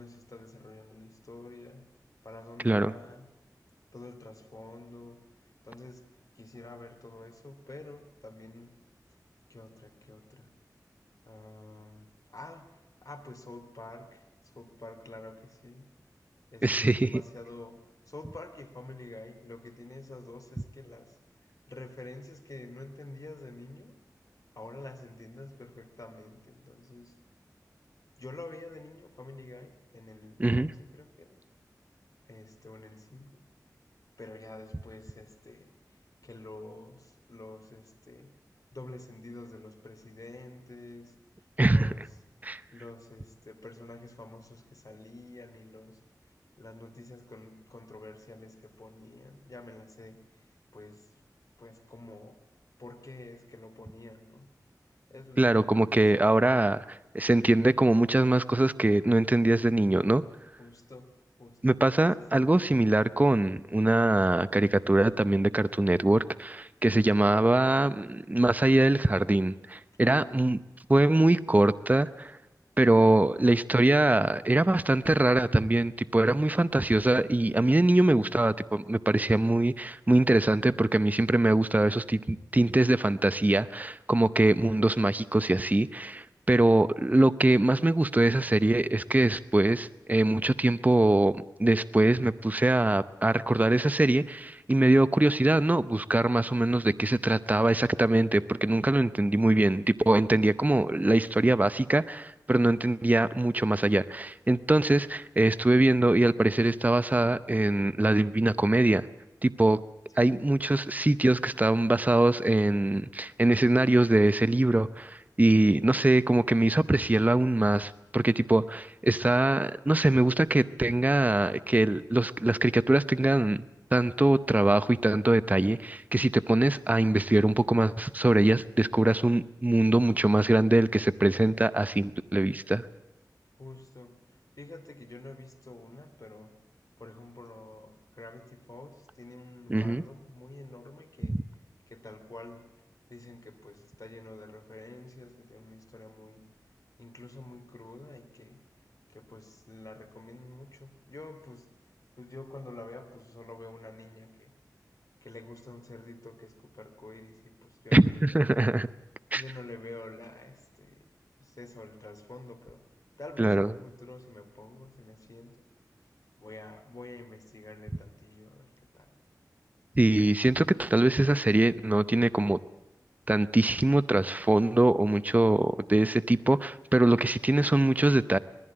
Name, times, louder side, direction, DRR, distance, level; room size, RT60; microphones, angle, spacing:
voice 1, 0.0-1.9 2.2-3.3 3.9-5.3 5.6-6.1 6.3-8.8 9.5-10.5 11.3-15.9 16.5-21.2 21.7-24.0 24.5-27.2 28.2-31.4 32.3-33.5 34.2-38.3 38.7-41.2 41.6-42.0 42.7-46.0 46.6-50.5 50.7-51.1 51.6-52.4 52.8-54.5 55.1-56.1 60.6-61.1 61.4-62.3 70.1-70.5 110.1-110.5 133.6-136.6 137.0-141.4 141.9-142.7 143.1-146.5 147.0-148.6 149.1-151.7 152.2-154.5 155.2-158.6 159.3-161.1 161.4-162.9 163.2-165.6 166.4-169.1, left 2 dB, 55° left, 7 dB, 3.1 m, -48 dB
voice 2, 16.6-17.1 30.4-30.7 41.6-41.9 42.4-42.6 55.4-60.2 61.6-70.6 70.9-72.4 72.8-109.1 109.4-109.8 110.2-123.6 123.9-132.9 139.7-140.0 141.3-141.4 157.9-158.9 159.3-159.4 163.4-163.7 170.0-172.6 173.3-178.4, right 2 dB, 25° right, 14 dB, 0.7 m, -23 dB
20.0 x 15.0 x 8.8 m, 1.0 s
wide cardioid pair, 50°, 7 cm